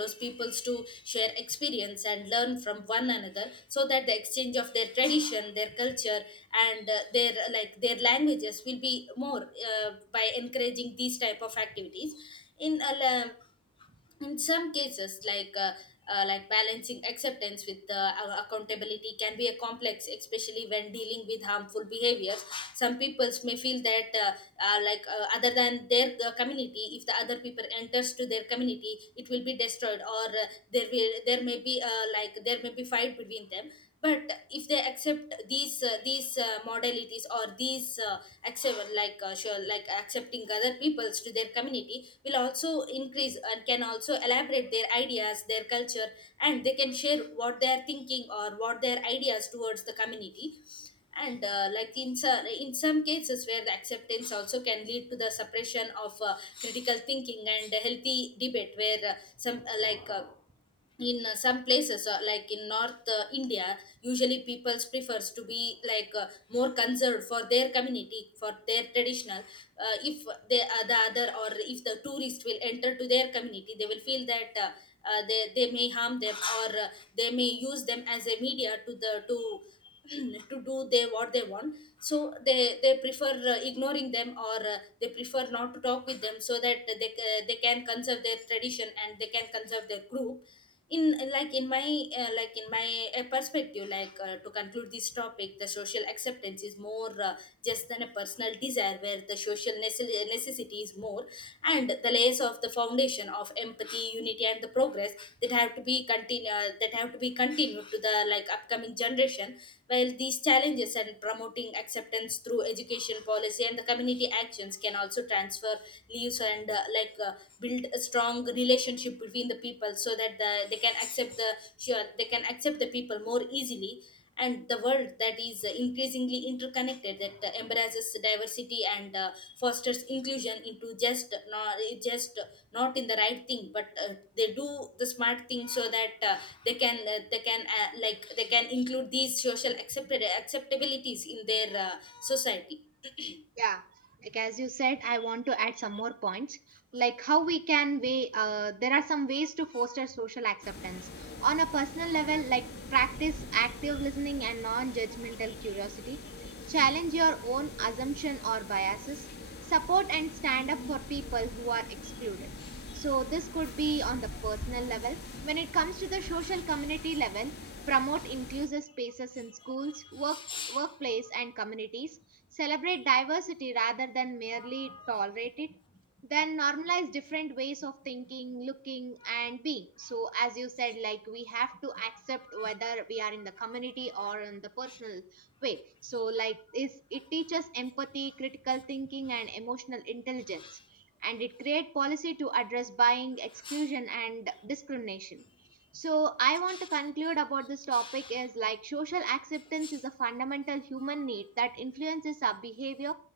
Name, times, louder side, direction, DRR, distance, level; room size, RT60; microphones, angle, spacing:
voice 1, 0.0-13.3 14.2-33.8 34.0-60.3 61.0-79.6 80.0-90.4 90.9-124.1 124.4-132.5 132.7-143.4 162.9-163.0 166.4-166.6 170.3-170.8 174.5-175.1 179.2-179.5 182.5-182.9 184.2-184.3 184.9-185.0 190.6-190.7 193.6-193.8 197.9-198.1 199.8-199.9 201.2-201.3, left 3 dB, 25° left, 13 dB, 1.2 m, -31 dB
voice 2, 144.2-146.6 146.9-152.6 152.9-156.2 156.7-159.2 159.7-162.5 162.9-167.5 167.9-170.4 170.7-172.1 172.5-175.7 176.3-185.2 185.6-190.6 191.2-195.4 195.9-203.1, right 5 dB, 40° right, 16 dB, 0.9 m, -32 dB
sound 1, 150.6-168.7, left 2 dB, 50° left, 2.5 m, -43 dB
14.5 x 13.0 x 3.8 m, 0.36 s
head